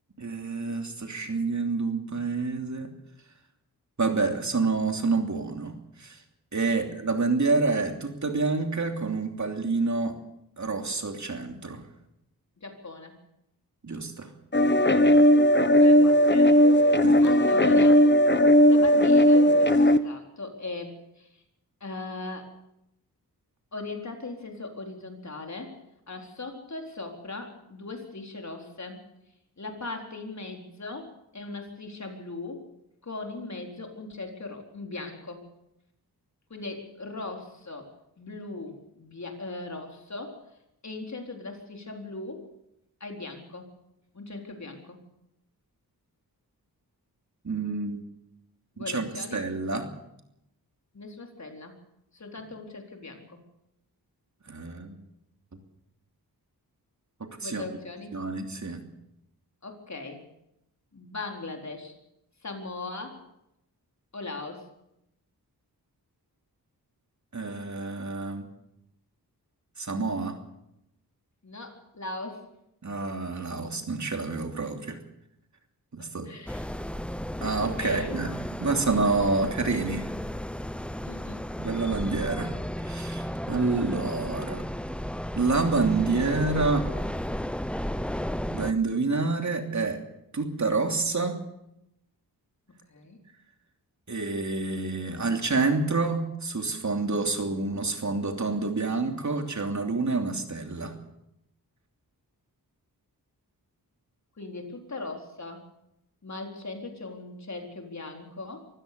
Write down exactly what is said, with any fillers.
Eh, sto scegliendo un paese. Vabbè, sono, sono buono. E la bandiera è tutta bianca con un pallino rosso al centro. Giappone. Giusto. Ok, quattro a zero. Allora, la bandiera, esatto, è eh, orientata in senso orizzontale, ha sotto e sopra due strisce rosse. La parte in mezzo è una striscia blu con in mezzo un cerchio ro- in bianco. Quindi rosso, blu, bia- eh, rosso e in centro della striscia blu hai bianco, un cerchio bianco. Mm, Vuoi c'è le una opzioni? stella. Nessuna stella, soltanto un cerchio bianco. Eh, Vuoi le opzioni, opzioni? opzioni, sì. Ok. Bangladesh, Samoa o Laos? Eh, Samoa? No, Laos. Ah, Laos, non ce l'avevo proprio. La sto- Ah, ok. Ok. eh, Ma sono carini. Bella bandiera. Allora, la bandiera da indovinare è tutta rossa Ok. e al centro, su sfondo, su uno sfondo tondo bianco, c'è una luna e una stella. Quindi è tutta rossa, ma al centro c'è un cerchio bianco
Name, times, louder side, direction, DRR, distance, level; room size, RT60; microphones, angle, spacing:
voice 1, 0.2-2.9 4.0-6.2 6.5-10.2 10.6-11.8 13.8-14.3 17.0-17.2 47.4-48.0 48.8-49.1 49.3-49.9 54.5-55.0 57.2-57.6 58.1-58.8 67.3-68.5 69.8-70.4 72.8-75.0 75.9-76.3 77.4-80.1 81.6-82.5 82.8-84.6 85.3-86.9 88.5-90.0 90.3-91.4 94.1-100.9, right 3 dB, 50° right, 4 dB, 3.0 m, -28 dB
voice 2, 12.6-13.1 15.1-15.2 15.8-18.0 18.7-21.3 21.8-22.5 23.7-25.8 26.1-29.0 29.6-32.6 33.0-35.4 36.5-37.9 38.2-40.4 40.8-42.5 43.0-43.7 44.1-45.0 48.8-49.4 50.9-51.7 52.1-53.4 57.4-58.1 59.6-60.2 60.9-61.9 62.4-63.2 64.1-64.7 71.4-72.4 76.2-76.7 77.4-77.5 77.8-78.2 81.0-81.4 92.9-93.2 104.4-105.6 106.2-108.7, left 3 dB, 45° left, 2 dB, 4.1 m, -38 dB
sound 1, 14.5-20.0, equal, 30° left, 1.3 m, -18 dB
sound 2, 76.5-88.7, equal, 5° left, 0.8 m, -34 dB
24.5 x 15.5 x 6.9 m, 0.83 s
wide cardioid pair, 75°, 38 cm